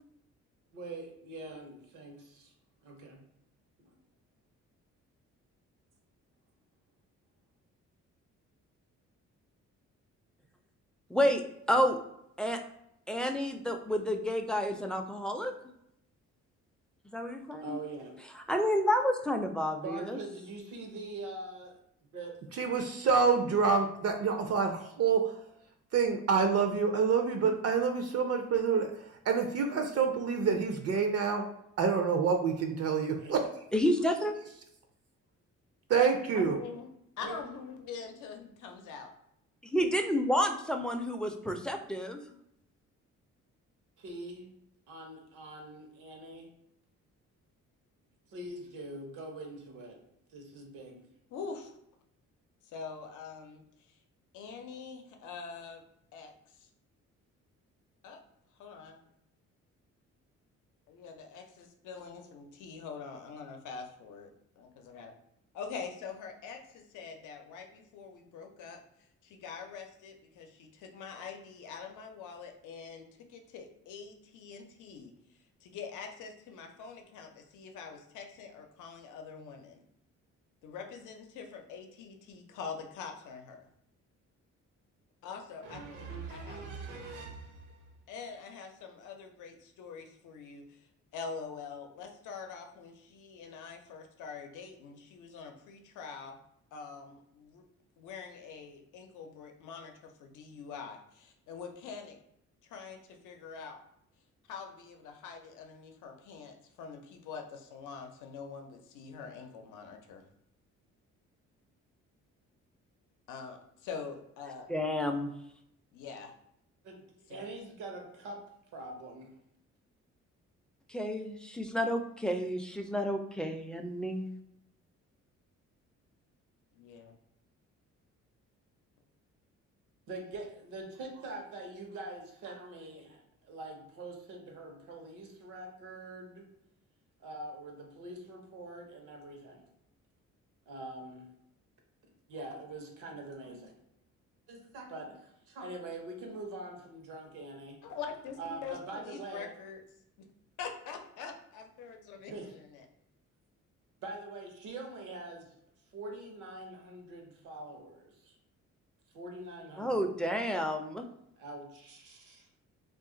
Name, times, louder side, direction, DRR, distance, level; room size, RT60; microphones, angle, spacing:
voice 1, 0.7-2.5 2.8-3.1 17.6-18.1 19.8-21.8 22.1-22.3 33.2-33.3 37.2-37.4 44.0-44.5 44.9-46.5 48.3-50.0 50.3-51.1 85.6-87.8 116.8-117.0 117.3-118.4 118.7-119.3 130.1-133.2 133.5-136.4 137.2-139.6 140.7-141.3 142.3-143.7 144.5-145.2 145.5-147.8 148.4-149.5 152.3-152.5 154.0-155.5 155.9-158.1 159.1-160.0 161.4-162.4, right 2 dB, 85° right, 1 dB, 0.9 m, -43 dB
voice 2, 11.1-11.4 11.7-12.0 12.4-12.6 13.1-15.5 17.1-17.8 18.3-20.2 33.7-34.3 39.6-42.2 114.7-115.3 120.9-124.3 159.8-161.1, equal, 5° left, 4 dB, 0.3 m, -30 dB
voice 3, 22.5-25.4 25.9-31.5 31.8-33.5 35.9-36.6, right 5 dB, 55° right, 5 dB, 0.5 m, -27 dB
voice 4, 36.3-36.9 37.2-39.1 51.3-51.8 52.6-54.0 54.3-55.8 56.1-56.7 58.0-58.2 58.5-59.1 60.9-64.3 64.6-65.1 65.5-68.8 69.2-79.8 80.6-83.7 85.2-86.6 88.1-96.4 96.7-97.6 98.0-102.2 102.6-103.8 104.5-110.2 113.3-114.7 115.9-116.3 117.3-117.4 126.7-127.1 147.8-149.8 150.6-152.9, left 5 dB, 85° left, 4 dB, 0.6 m, -45 dB
2.4 x 2.3 x 3.7 m, 0.77 s
cardioid pair, 90°, 30 cm